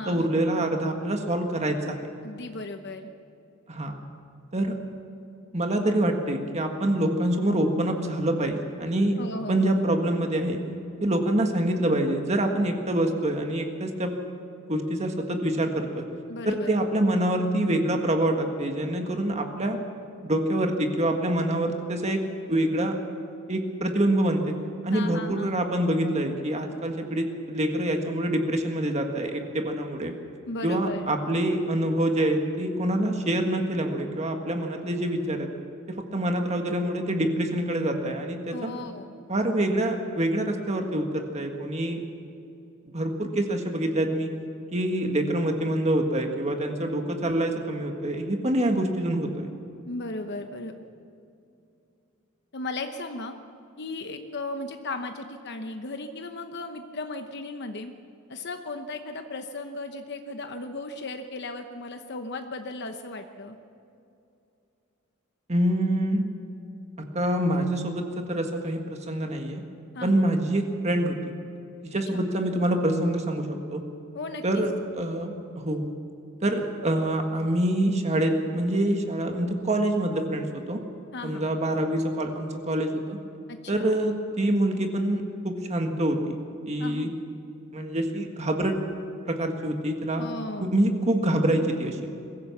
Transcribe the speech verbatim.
तर हां. उरलेला अर्धा आपल्याला सॉल्व्ह करायचा आहे. अगदी बरोबर. हां. तर मला तरी वाटते, की आपण लोकांसमोर ओपन अप झालं पाहिजे आणि हो, आपण हो. ज्या प्रॉब्लेममध्ये आहे, ते लोकांना सांगितलं पाहिजे. जर आपण एकटं बसतोय आणि एकटंच त्या गोष्टीचा सतत विचार करतोय, तर ते बरोबर. आपल्या मनावरती वेगळा प्रभाव टाकते. जेणेकरून आपल्या डोक्यावरती किंवा आपल्या मनावरती त्याचा एक वेगळा एक प्रतिबिंब बनते आणि हां, हां, भरपूर हां. वेळा आपण बघितलंय, की आजकालच्या पिढीत लेकरं याच्यामुळे डिप्रेशनमध्ये जात आहे एकटेपणामुळे किंवा बरोबर. आपले अनुभव जे आहेत, ते कोणाला शेअर न केल्यामुळे किंवा आपल्या मनातले जे विचार आहेत, ते फक्त मनात राहू दिल्यामुळे ते डिप्रेशनकडे जात आहे आणि त्याचा हो. फार वेगळ्या वेगळ्या रस्त्यावरती उतरत आहे. कोणी भरपूर केस असे बघितले आहेत मी, की लेकरं मतिमंद होत आहे किंवा त्यांचं डोकं चालायचं कमी होतंय. हे पण या गोष्टीतून होतंय. बरोबर, बरोबर. तर मला एक सांगा, की एक अ, म्हणजे कामाच्या ठिकाणी, घरी किंवा मग अ, मित्र-मैत्रिणींमध्ये असं कोणता एखादा प्रसंग जिथे एखादा अनुभव शेअर केल्यावर तुम्हाला संवाद बदलला असं वाटलं? अं, आता माझ्यासोबतचा तर असा काही प्रसंग नाहीये. हां, पण हां. माझी एक फ्रेंड होती. अच्छा. तिच्यासोबतचा मी तुम्हाला प्रसंग सांगू शकतो. हो, तर नक्कीच. अ, हो. तर अ, आम्ही शाळेत म्हणजे शाळा म्हणजे कॉलेजमधले फ्रेंड्स होतो. हां, हां. समजा बारावीचं कॉल आमचं कॉलेज होतं. तर अच्छा. अ, ती मुलगी पण खूप शांत होती. हां, ती हां. म्हणजे अशी घाबरट प्रकारची होती. तिला खूप हो. म्हणजे खूप घाबरायची ती अशी.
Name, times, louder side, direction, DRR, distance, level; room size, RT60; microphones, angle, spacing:
voice 1, 0.1-2.1 3.7-4.0 4.5-4.7 5.5-9.2 9.5-10.6 11.0-14.2 14.7-16.0 16.5-19.8 20.2-22.2 22.5-23.0 23.5-24.6 24.8-30.1 30.6-35.5 35.9-38.7 39.3-42.0 42.9-44.3 44.7-49.5 65.5-66.2 67.1-69.6 70.0-71.3 71.8-73.8 74.4-75.8 76.4-80.8 81.2-83.2 83.7-86.4 86.7-87.1 87.7-88.8 89.3-90.3 90.6-92.0, right 1 dB, 30° right, 4 dB, 1.7 m, -26 dB
voice 2, 2.2-3.1 9.2-9.8 16.3-16.7 24.9-25.6 30.5-31.1 38.5-39.1 49.9-50.7 52.5-53.3 53.8-57.9 58.3-63.6 69.9-70.3 72.1-72.3 74.1-74.7 81.1-81.5 83.5-83.9 86.8-87.1 90.2-90.8, left 2 dB, 55° left, 6 dB, 0.9 m, -36 dB
23.0 x 15.5 x 7.2 m, 2.7 s
head